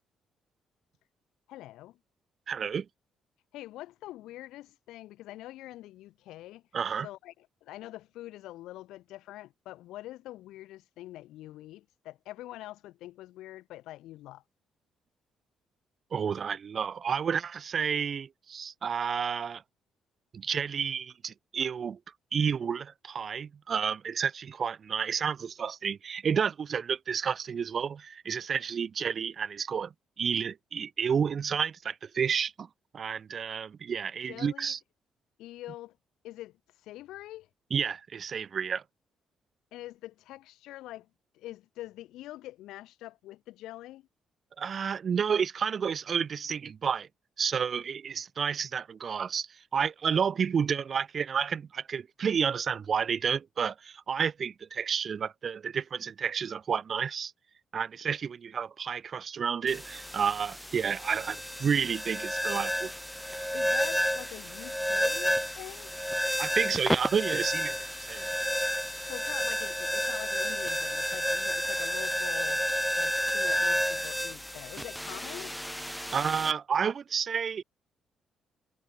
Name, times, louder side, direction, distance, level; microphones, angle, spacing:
voice 1, 1.5-2.0 3.5-6.6 7.0-14.4 34.3-34.7 35.4-36.0 36.2-36.6 36.8-37.5 39.7-41.1 41.3-44.1 63.5-65.9 69.1-72.6 73.0-75.6, left 15 dB, 65° left, 7.8 m, -45 dB
voice 2, 2.5-2.9 6.7-7.1 16.1-19.6 20.3-22.0 22.3-32.7 32.9-34.8 37.7-38.8 44.6-47.1 47.4-57.3 57.7-62.9 66.4-68.3 76.1-77.6, right 7 dB, 45° right, 2.5 m, -30 dB
sound 1, 59.7-76.5, equal, 5° left, 5.1 m, -31 dB
figure-of-eight pair, 40°, 0 cm